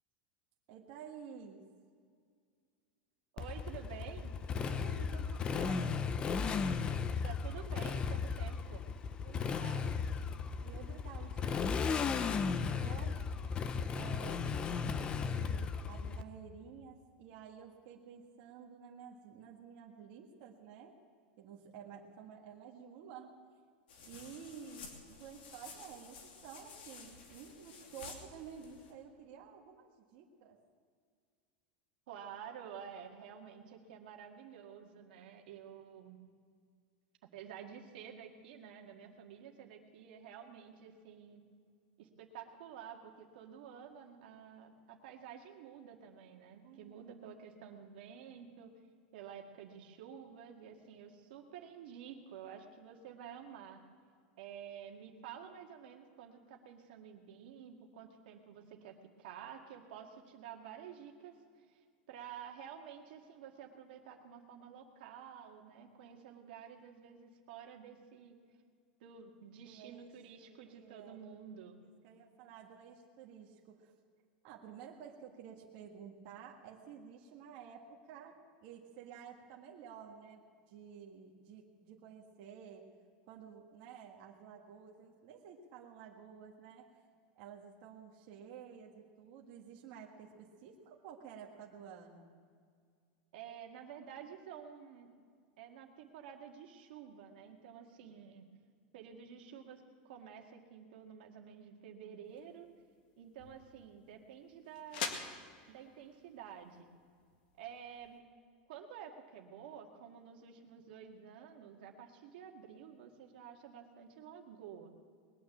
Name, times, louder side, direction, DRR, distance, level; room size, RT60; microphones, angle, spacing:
voice 1, 0.7-1.7 4.6-6.1 9.2-10.0 10.6-13.2 13.9-20.9 21.4-23.3 24.1-30.6 46.6-47.1 69.6-70.1 70.4-71.3 71.8-73.9 74.4-82.9 83.3-86.9 87.4-92.4, right 7 dB, 45° right, -1 dB, 1.7 m, -52 dB
voice 2, 3.3-4.3 7.2-8.8 32.1-36.2 37.2-41.4 42.0-48.7 49.1-53.8 54.4-61.8 62.1-68.4 69.0-71.8 93.3-95.1 95.6-98.4 98.9-102.7 103.2-105.1 105.7-106.9 107.6-108.2 108.7-114.9, right 8 dB, 70° right, 2 dB, 1.9 m, -50 dB
Motorcycle, 3.4-16.2, left 5 dB, 20° left, 0.5 m, -35 dB
sound 1, 23.9-28.9, left 5 dB, 90° left, 2.9 m, -53 dB
sound 2, 102.2-108.2, left 6 dB, 65° left, 1.9 m, -47 dB
20.5 x 9.6 x 7.3 m, 2.1 s
supercardioid pair, 165°, 5 cm